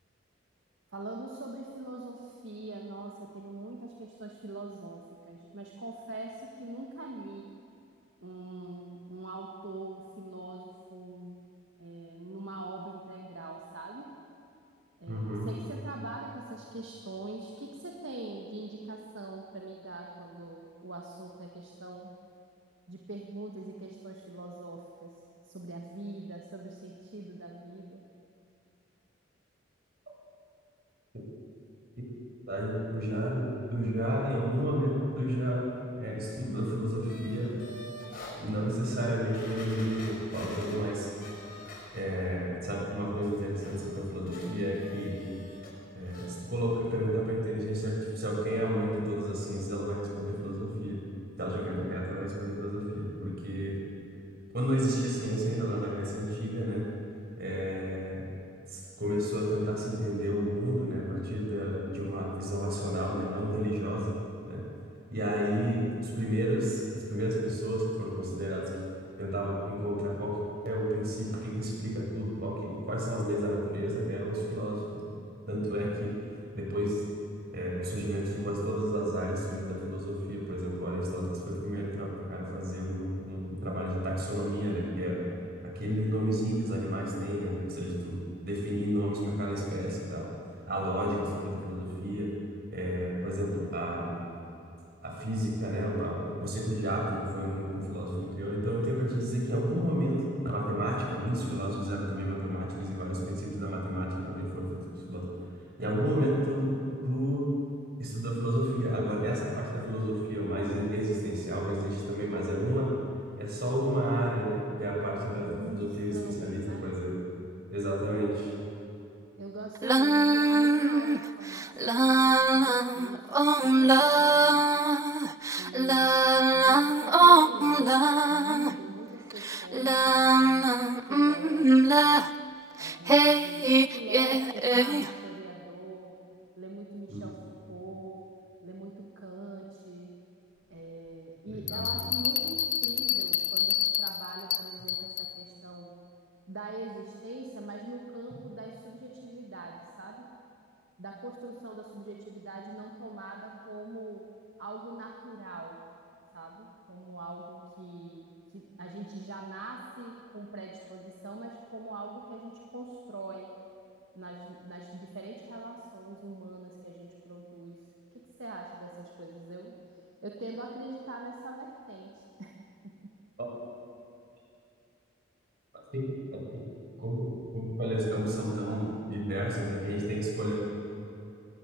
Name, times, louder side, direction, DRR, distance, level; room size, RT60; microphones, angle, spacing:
voice 1, 0.9-7.5 8.2-11.4 11.8-14.1 15.0-22.1 22.9-25.2 25.4-28.0 51.6-52.0 115.6-116.9 119.4-124.7 125.6-127.9 128.3-132.3 132.8-136.2 136.6-138.2 138.6-140.1 140.7-146.0 146.5-150.3 151.0-154.2 154.6-155.8 156.3-158.2 158.5-163.5 164.1-167.8 168.4-169.7 170.2-172.5 172.8-172.9, right 2 dB, 70° right, 0 dB, 2.0 m, -43 dB
voice 2, 15.1-15.5 32.5-35.7 36.0-37.5 38.4-41.1 41.9-45.2 45.9-51.0 51.4-53.8 54.5-56.8 57.4-58.2 58.7-64.1 64.4-64.6 65.1-66.8 67.1-68.7 69.2-75.1 75.5-76.1 76.5-77.0 77.5-85.2 85.6-90.3 90.7-92.3 92.7-94.1 95.0-104.8 105.1-105.3 105.8-106.8 107.0-107.5 108.0-112.9 113.4-117.1 117.7-118.5 137.1-137.2 141.7-141.9 175.9-176.4 177.0-180.5, equal, 55° right, -2 dB, 7.6 m, -31 dB
sound 1, 37.1-38.3 38.9-39.0 39.3-42.3 42.6-45.7 46.0-46.3 46.7-46.8, left 2 dB, 50° left, 6.0 m, -47 dB
Female singing, 119.8-128.7 129.3-132.3 132.8-135.1, right 3 dB, 15° right, 0.5 m, -23 dB
Bell, 141.7-145.3, left 11 dB, 75° left, 1.3 m, -29 dB
23.5 x 20.0 x 8.5 m, 2.6 s
head